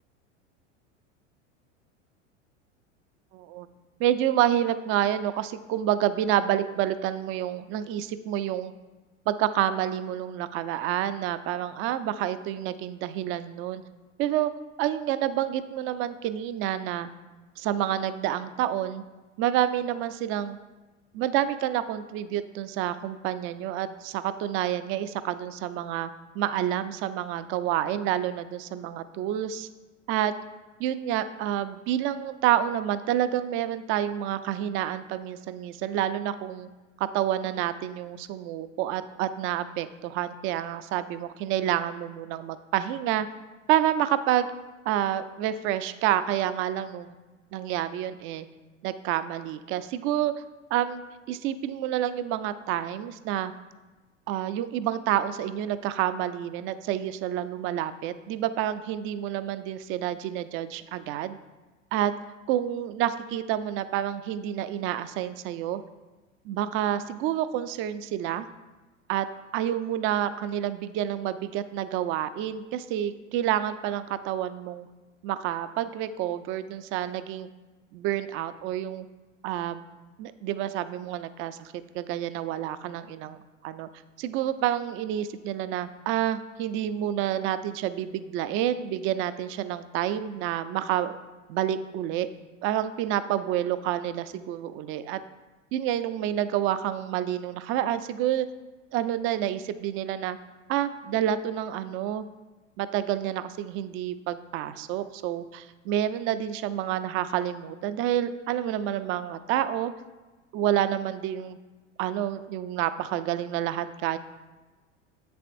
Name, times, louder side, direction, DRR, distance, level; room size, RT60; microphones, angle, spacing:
voice 1, 3.3-3.7 4.0-8.7 9.3-13.8 14.2-14.5 14.8-17.1 17.6-19.0 19.4-20.6 21.1-26.1 26.3-29.7 30.1-30.3 30.8-36.7 37.0-43.3 43.7-44.5 44.9-47.1 47.5-48.5 48.8-50.3 50.7-51.0 51.3-53.5 54.3-61.4 61.9-62.1 62.5-65.8 66.5-68.5 69.1-69.3 69.5-74.9 75.2-77.5 77.9-79.0 79.4-79.9 80.2-83.9 84.2-91.2 91.5-92.3 92.6-95.2 95.7-98.5 98.9-100.4 100.7-102.2 102.8-109.9 110.5-111.6 112.0-114.2, right 11 dB, 35° right, 12 dB, 0.4 m, -28 dB
7.9 x 6.8 x 2.6 m, 1.2 s
hypercardioid pair, 90°, 37 cm